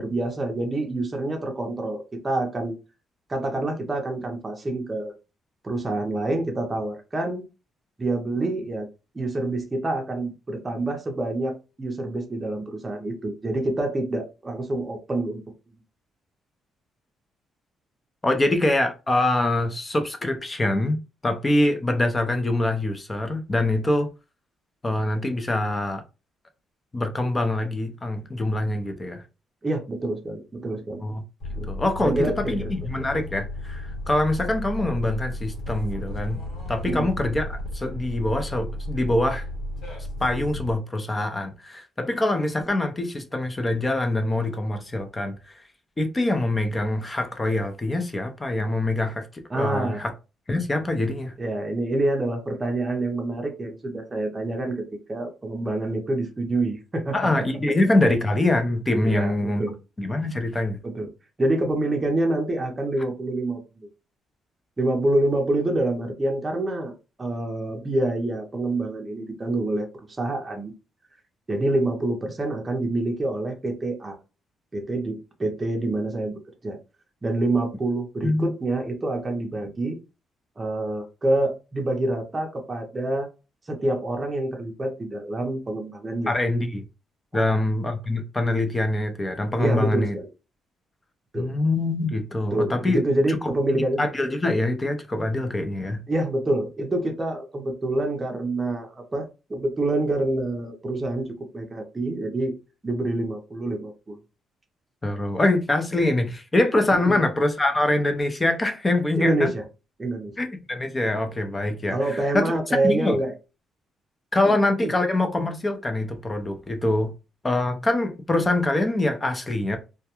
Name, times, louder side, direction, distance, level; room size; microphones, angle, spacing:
voice 1, 0.0-2.7 3.3-5.1 5.6-7.4 8.0-8.9 9.1-15.4 29.6-31.0 31.6-31.7 32.0-32.7 36.8-37.1 49.5-50.0 51.4-57.4 59.0-59.8 60.8-61.1 61.4-63.9 64.8-66.9 67.2-70.7 71.5-74.2 74.7-76.8 77.2-80.0 80.6-83.3 83.7-86.3 87.3-87.6 89.6-90.3 91.3-91.5 92.5-94.1 96.1-99.2 99.5-102.5 102.8-104.2 106.9-107.2 109.2-109.6 110.0-110.3 111.9-113.3 114.5-114.6 114.8-114.9, right 2 dB, 25° right, 0.6 m, -27 dB
voice 2, 18.2-21.0 21.2-24.1 24.8-26.0 26.9-29.2 31.0-31.2 31.7-36.4 36.7-39.4 40.2-45.6 46.0-50.1 50.5-51.3 57.1-59.6 60.0-60.8 78.2-78.5 86.3-86.8 87.3-90.2 91.3-93.0 93.3-93.5 94.0-96.0 105.0-109.5 110.4-112.5 112.8-113.2 114.3-117.1 117.4-119.8, left 2 dB, 20° left, 0.5 m, -24 dB
sound 1, 31.4-40.7, left 1 dB, 70° left, 1.3 m, -34 dB
2.3 x 2.1 x 2.9 m
cardioid pair, 90°, 0 cm